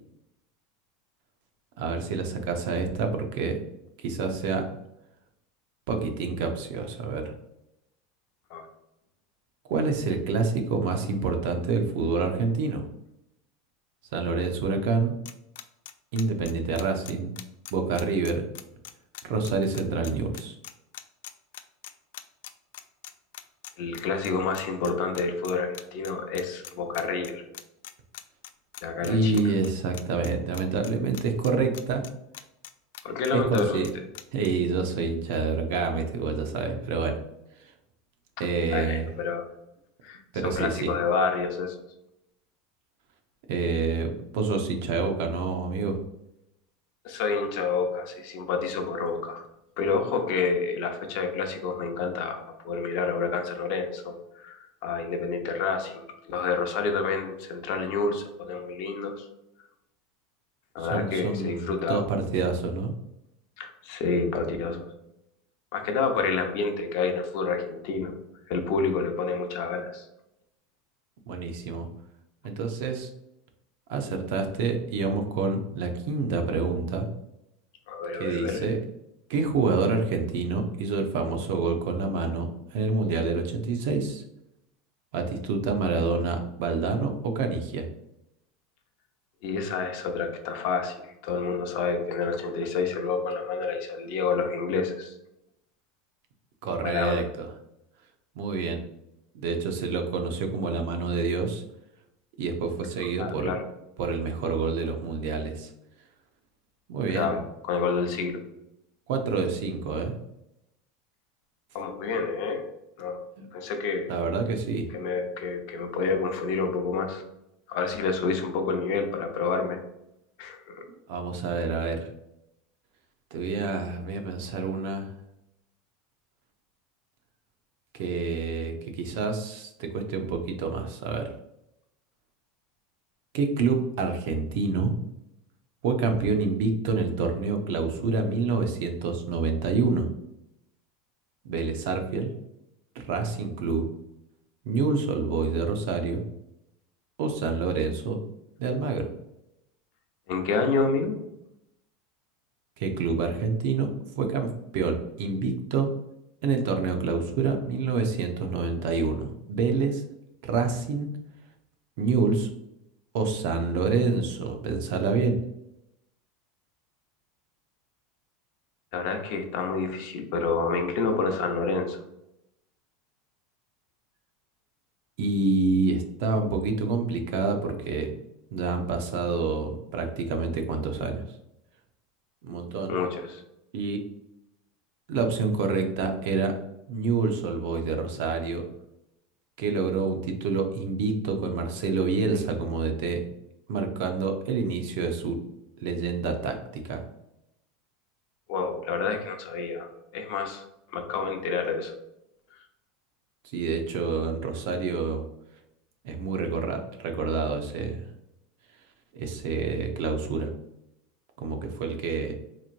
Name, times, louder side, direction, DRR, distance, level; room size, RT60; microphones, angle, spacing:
voice 1, 1.8-3.6 4.0-4.6 5.9-7.3 9.7-12.8 14.1-15.1 16.1-17.3 17.7-18.4 19.2-20.5 29.0-32.0 33.3-33.9 34.3-37.2 38.4-39.1 40.3-40.9 43.5-46.0 60.8-62.9 71.3-71.9 72.4-73.1 73.9-77.1 78.2-78.8 79.3-84.2 85.1-87.9 96.6-97.5 98.4-98.8 99.3-101.6 102.4-103.5 104.0-105.7 106.9-107.4 109.1-110.1 113.4-113.5 114.1-114.9 120.9-122.1 123.3-125.1 128.0-131.3 133.3-134.9 135.8-140.1 141.4-142.3 143.0-143.9 144.7-146.2 147.2-148.2 148.6-149.1 152.8-153.9 154.2-155.9 156.4-160.0 160.4-161.1 162.0-162.5 163.1-165.4 175.2-178.1 178.5-181.2 182.4-182.9 183.7-184.0 185.1-186.5 186.9-188.6 189.6-193.2 193.7-195.4 195.8-197.0 203.5-205.2 206.0-208.0 209.1-210.5 211.4-212.3, right 4 dB, 65° right, 5 dB, 0.7 m, -27 dB
sound 1, 15.2-34.5, left 13 dB, 80° left, 0.3 m, -41 dB
voice 2, 23.8-27.4 28.8-29.5 33.0-33.9 38.4-38.5 38.7-39.5 40.0-41.8 47.0-49.5 49.8-59.3 60.7-62.0 63.6-64.8 65.7-68.1 68.5-70.1 77.9-78.7 89.4-95.1 96.8-97.3 103.2-103.6 107.1-108.4 111.7-112.7 113.0-113.2 113.5-114.1 114.9-117.2 117.7-119.8 120.4-120.8 150.3-151.1 168.9-172.0 182.9-183.4 198.5-201.9 202.5-202.6, left 4 dB, 60° left, 4 dB, 0.7 m, -29 dB
4.2 x 3.0 x 2.5 m, 0.83 s
supercardioid pair, 155°, 0 cm